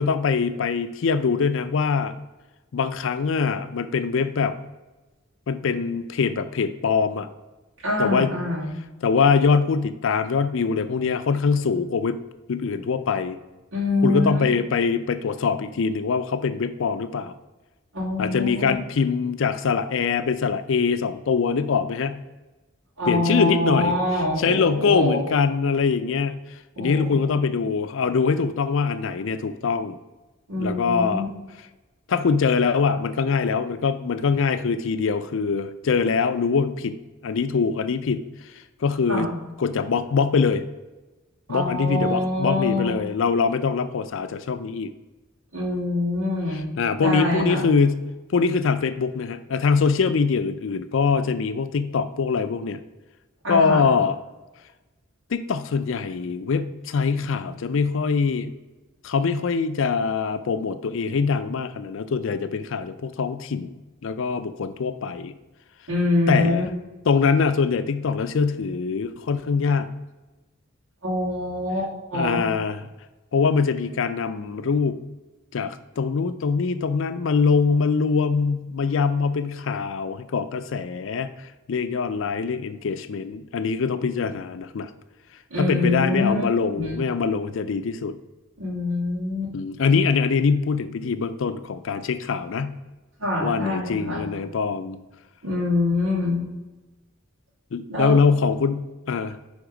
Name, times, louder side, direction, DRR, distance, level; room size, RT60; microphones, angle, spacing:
voice 1, 0.0-2.1 2.7-4.5 5.5-7.3 8.0-8.3 9.0-12.2 12.5-13.4 14.0-17.3 18.2-22.2 23.1-23.9 24.4-30.0 30.6-31.2 32.1-37.0 37.2-39.3 39.6-40.6 41.5-44.9 46.5-48.0 48.3-52.8 53.5-54.2 55.3-58.5 59.0-63.7 64.0-65.3 66.3-66.7 67.1-69.9 72.1-72.9 73.3-75.0 75.5-84.9 85.6-88.2 89.5-92.8 93.4-95.0 97.7-99.4, left 5 dB, 70° left, 9 dB, 0.4 m, -23 dB
voice 2, 7.8-8.8 13.7-14.4 17.9-18.7 23.0-25.2 26.8-27.2 30.5-31.3 39.1-39.3 41.5-43.0 45.5-46.7 47.0-47.7 53.4-53.9 65.9-66.7 71.0-72.4 85.5-86.5 86.7-86.9 88.6-89.5 93.2-94.3 95.4-96.5 97.9-98.2, left 2 dB, 90° right, -5 dB, 2.1 m, -25 dB
10.0 x 3.6 x 4.9 m, 1.1 s
head